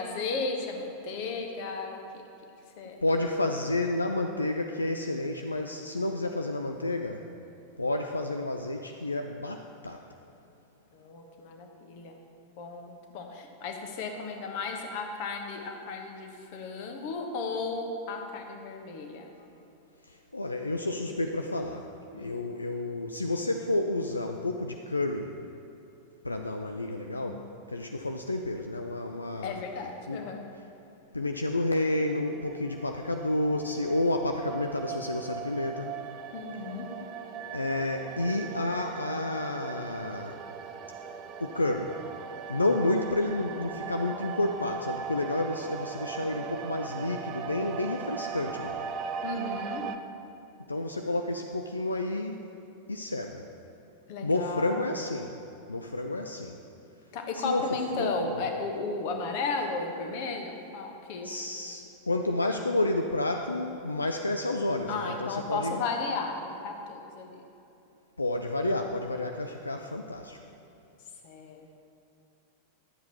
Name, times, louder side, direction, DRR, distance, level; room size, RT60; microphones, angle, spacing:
voice 1, 0.0-2.0 2.8-3.0 10.9-12.1 12.6-19.3 22.1-22.5 26.9-27.4 29.4-30.5 36.3-36.9 46.2-46.3 49.2-49.9 54.1-54.9 57.1-61.3 64.9-67.4 71.2-71.7, left 4 dB, 45° left, 3 dB, 1.1 m, -34 dB
voice 2, 3.0-7.3 7.8-10.0 20.0-21.9 22.1-25.4 26.2-29.6 30.1-30.2 31.1-40.4 41.4-42.0 42.5-48.9 50.7-52.4 52.9-53.5 54.2-55.4 55.7-56.6 57.3-58.4 61.2-65.8 68.2-70.4, left 2 dB, 80° left, 4 dB, 0.4 m, -30 dB
sound 1, 31.9-50.0, right 7 dB, 35° right, 0.5 m, -39 dB
11.0 x 7.6 x 4.3 m, 2.9 s
figure-of-eight pair, 90°, 0 cm